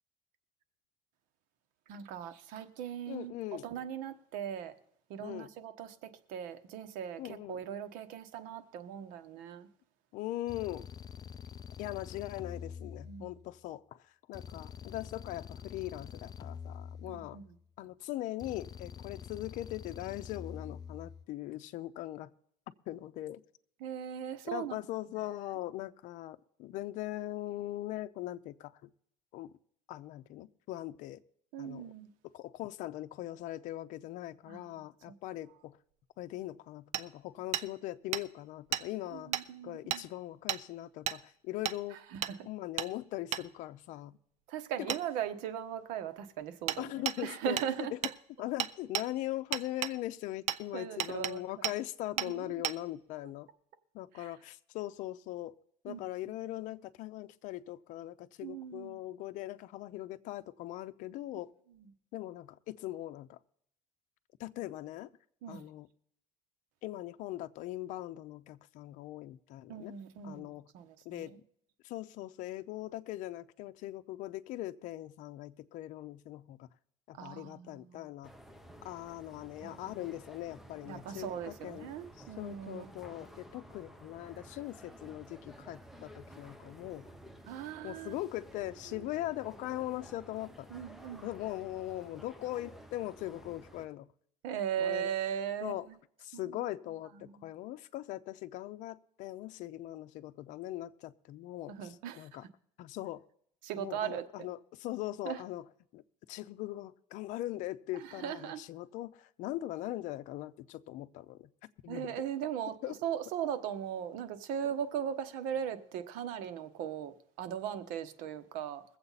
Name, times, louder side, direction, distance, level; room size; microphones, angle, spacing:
voice 1, 1.9-3.4 3.6-4.7 5.1-9.7 13.0-13.3 17.1-17.5 23.8-24.8 31.5-32.1 34.5-35.2 39.1-40.1 42.1-42.5 44.5-48.1 50.7-51.7 52.2-52.5 54.1-54.3 55.9-56.4 58.4-59.0 61.8-61.9 65.4-65.6 69.7-71.4 77.2-78.0 79.6-79.9 80.9-82.8 87.5-88.2 88.9-89.1 90.7-91.3 94.4-96.0 96.3-96.5 97.1-97.5 101.7-102.5 103.6-104.3 105.2-105.4 107.9-108.6 111.9-118.8, right 9 dB, 80° right, 1.2 m, -39 dB
voice 2, 3.1-3.6 5.2-5.5 7.2-7.6 10.1-10.9 11.8-14.0 14.3-17.4 17.8-22.3 22.9-23.4 24.5-28.9 29.3-29.5 29.9-31.2 31.6-31.9 32.3-35.8 36.2-39.3 39.6-42.0 42.5-44.2 44.9-45.0 46.8-48.0 48.4-53.5 53.9-55.6 55.8-61.5 62.1-63.4 64.4-65.1 65.5-65.9 66.8-69.9 70.2-70.7 71.0-71.3 71.8-76.7 77.1-78.3 78.8-82.0 82.4-87.1 87.8-90.7 91.2-94.1 94.8-95.1 95.6-95.9 96.2-102.5 102.8-103.2 103.8-105.6 105.9-106.0 106.3-111.5 111.8-112.2 112.8-112.9, left 15 dB, 65° left, 0.7 m, -40 dB
sound 1, 10.5-13.6 14.3-17.6 18.4-21.2, left 7 dB, 30° left, 0.4 m, -46 dB
Hammer, 36.9-37.0 37.5-37.7 38.1-38.2 38.7-38.8 39.3-39.5 39.9-40.0 40.5-40.6 41.1-41.2 41.7-41.8 42.2-42.3 42.8-42.9 43.3-43.4 44.9-45.0 46.7-46.8 47.1-47.2 47.6-47.7 48.0-48.2 48.6-49.1 49.5-49.9 50.5-50.6 51.0-51.3 51.6-51.8 52.2-52.3 52.6-52.8, right 12 dB, 55° right, 0.6 m, -33 dB
Indoor environment at Budapest Grand Market Hall, 78.2-93.9, equal, ahead, 1.0 m, -53 dB
22.0 x 7.9 x 4.1 m
cardioid pair, 130°, 14 cm